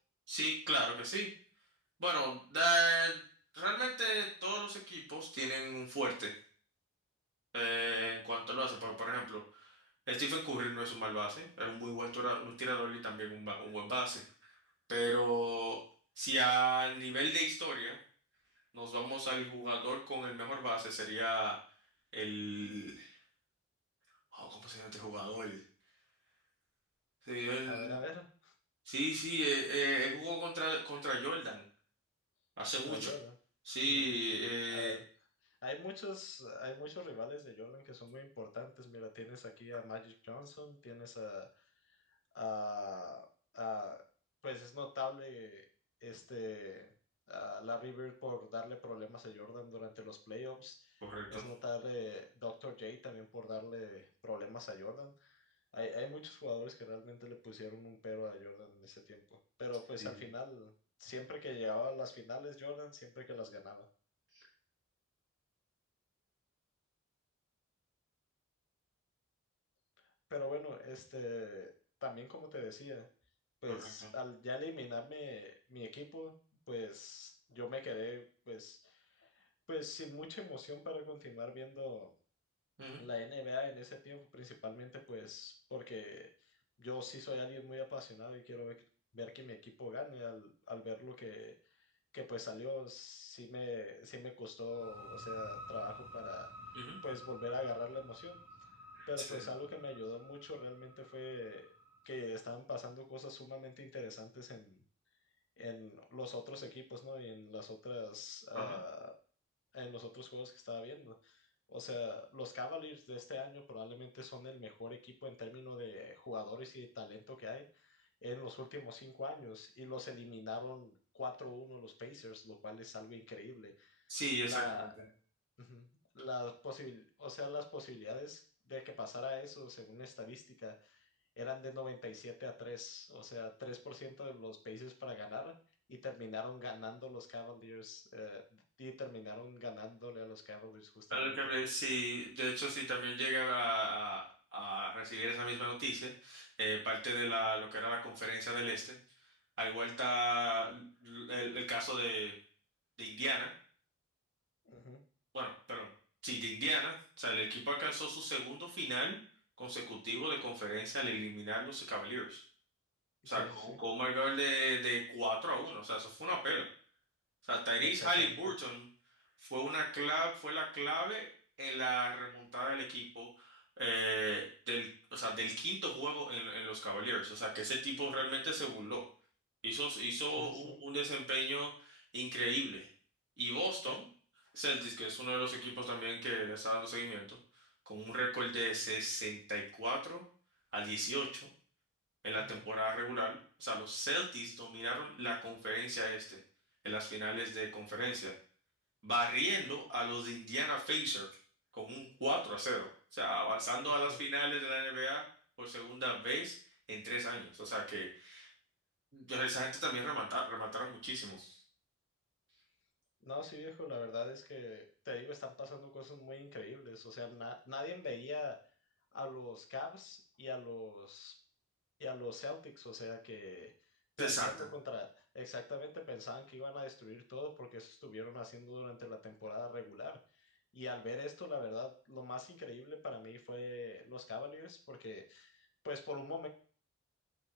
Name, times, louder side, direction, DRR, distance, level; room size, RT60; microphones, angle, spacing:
voice 1, 0.3-1.3 2.0-3.2 3.5-6.3 7.5-9.7 10.1-14.2 14.9-15.8 16.2-18.0 18.7-21.6 22.1-23.1 24.3-25.6 27.3-27.9 28.9-31.6 32.6-33.1 33.7-34.9 51.0-51.4 60.0-60.1 82.8-83.0 96.7-97.0 99.0-99.4 108.5-108.8 124.1-124.6 141.1-144.2 144.5-149.0 149.6-152.3 153.0-153.5 155.3-155.9 156.2-159.2 159.6-162.4 163.2-166.6 167.5-168.8 169.4-171.3 171.6-179.0 179.6-182.9 183.4-184.0 184.5-187.4 187.9-190.2 190.7-191.5 192.2-196.4 196.8-198.3 199.0-201.3 201.7-202.9 203.1-205.2 205.6-206.5 206.9-208.5 209.1-211.6 224.2-224.5, right 1 dB, 60° right, -2 dB, 1.5 m, -36 dB
voice 2, 27.6-28.5 32.7-33.3 33.8-34.1 34.7-35.0 35.6-41.5 42.3-43.2 43.5-44.0 44.4-45.6 46.0-46.9 47.3-50.8 51.3-55.4 55.7-59.2 59.6-60.7 61.0-63.8 70.3-71.7 72.0-73.1 73.6-76.3 76.7-79.3 79.7-82.1 83.0-86.3 86.8-88.7 89.1-91.5 92.1-96.5 97.0-98.4 99.1-101.7 102.1-104.8 105.6-109.1 109.7-111.4 111.7-124.0 124.4-124.9 125.6-125.9 126.1-128.4 128.7-131.0 131.4-135.5 135.9-141.5 154.6-155.0 163.3-163.8 167.8-168.4 180.3-180.8 183.8-184.0 192.4-192.6 203.8-204.2 213.3-218.6 219.1-221.3 222.0-223.7 224.2-225.1 225.3-230.2 230.7-236.5, left 3 dB, 60° left, 5 dB, 0.7 m, -44 dB
sound 1, 94.6-102.1, equal, 10° right, 0.7 m, -52 dB
4.8 x 3.1 x 2.9 m, 0.42 s
head